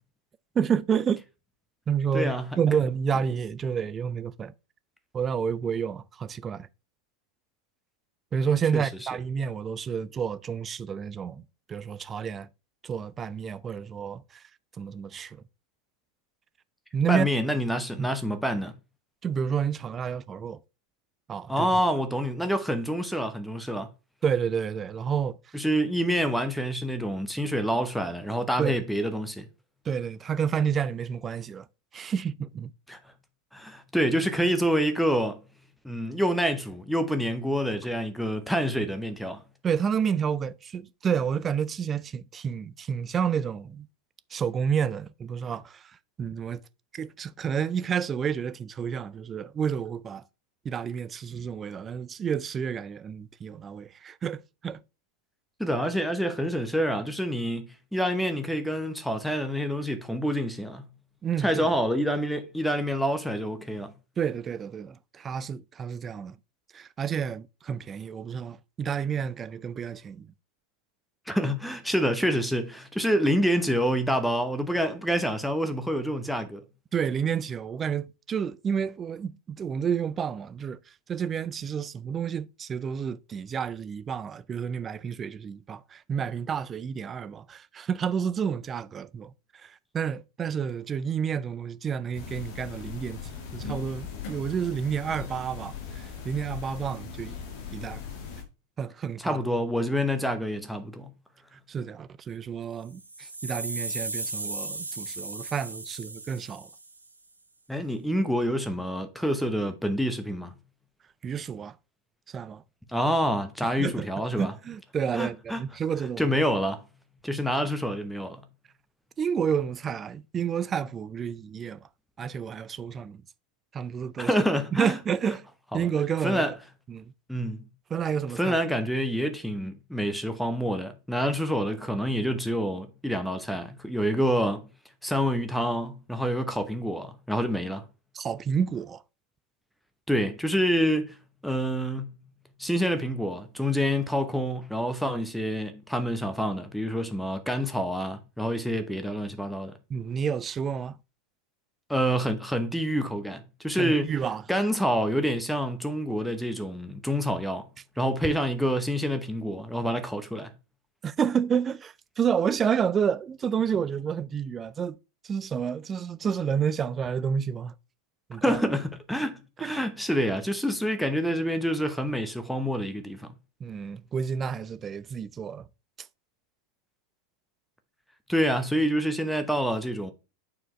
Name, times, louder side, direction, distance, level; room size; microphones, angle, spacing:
voice 1, 0.6-1.2 1.9-4.5 5.1-6.7 8.3-11.4 11.7-12.5 12.8-14.4 14.8-15.4 16.9-17.3 18.0-18.1 19.2-20.6 21.3-21.7 24.2-25.4 28.6-28.8 29.9-31.7 31.9-32.7 39.6-43.9 44.3-45.9 46.2-46.6 46.9-50.2 50.6-54.8 61.2-61.7 64.2-66.4 66.7-70.3 76.9-80.8 81.1-93.2 93.5-97.4 97.7-98.0 98.8-99.4 101.7-106.7 111.2-111.8 112.3-112.6 113.6-116.3 119.2-121.8 122.2-123.2 123.7-124.3 124.7-125.4 125.7-126.5 126.9-127.1 127.9-128.6 138.1-139.0 149.9-151.0 153.7-154.4 161.0-165.0 165.2-167.7 168.3-168.6 169.6-169.7 173.6-175.7, right 7 dB, 20° right, 0.4 m, -30 dB
voice 2, 2.1-2.5 8.7-8.8 17.1-18.7 21.5-23.9 25.5-29.5 32.9-33.0 33.5-35.4 35.8-39.4 55.6-60.8 61.4-63.9 71.3-76.6 99.2-101.1 107.7-110.5 112.9-114.5 115.1-115.6 116.2-116.8 117.2-118.4 124.2-125.0 125.7-125.9 126.2-126.5 127.3-127.6 128.4-134.7 135.0-137.8 140.1-141.2 141.4-142.1 142.6-149.7 151.9-154.1 154.5-157.6 158.0-160.5 168.4-173.3 178.3-180.1, equal, ahead, 1.0 m, -27 dB
sound 1, 92.1-98.4, left 6 dB, 45° left, 1.5 m, -39 dB
sound 2, 102.9-107.1, right 2 dB, 80° right, 0.8 m, -36 dB
8.5 x 4.6 x 3.2 m
figure-of-eight pair, 90°, 0 cm